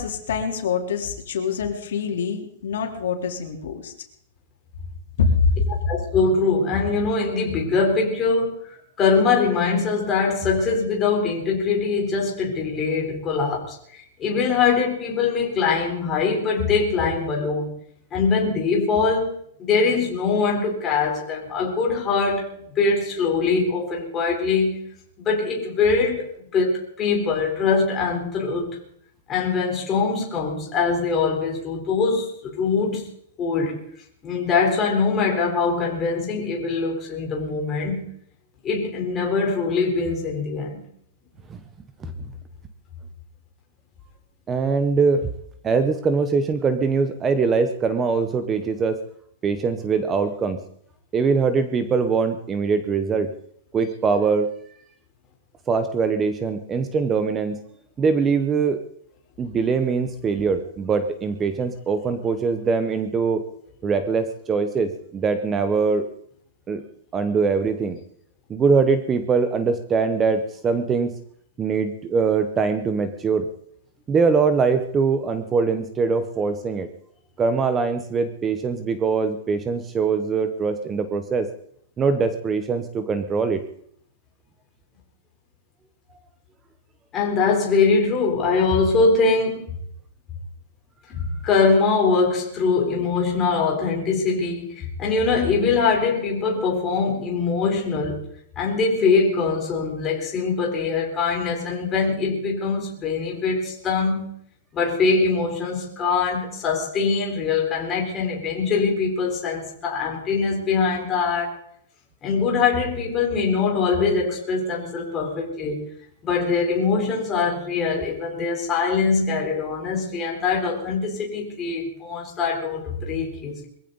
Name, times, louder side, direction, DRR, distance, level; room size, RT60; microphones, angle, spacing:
voice 1, 0.0-3.9 5.2-5.7, left 5 dB, 75° left, 2 dB, 3.6 m, -24 dB
voice 2, 5.9-17.7 18.1-19.3 19.6-24.8 25.2-28.8 29.3-33.0 33.4-33.8 34.2-38.0 38.6-40.8 87.1-89.7 91.1-98.2 98.6-104.3 104.7-111.6 112.2-115.8 116.2-123.7, left 4 dB, 15° left, -2 dB, 3.7 m, -22 dB
voice 3, 44.5-45.3 45.6-49.0 49.4-50.6 51.1-53.3 53.7-54.5 55.7-57.6 58.0-58.8 59.4-63.4 63.8-66.1 66.7-66.8 67.1-68.0 68.5-71.2 71.6-73.5 74.1-76.9 77.4-81.5 82.0-83.6, right 5 dB, 15° right, 10 dB, 0.8 m, -22 dB
22.0 x 15.5 x 4.0 m, 0.65 s
supercardioid pair, 175°, 0 cm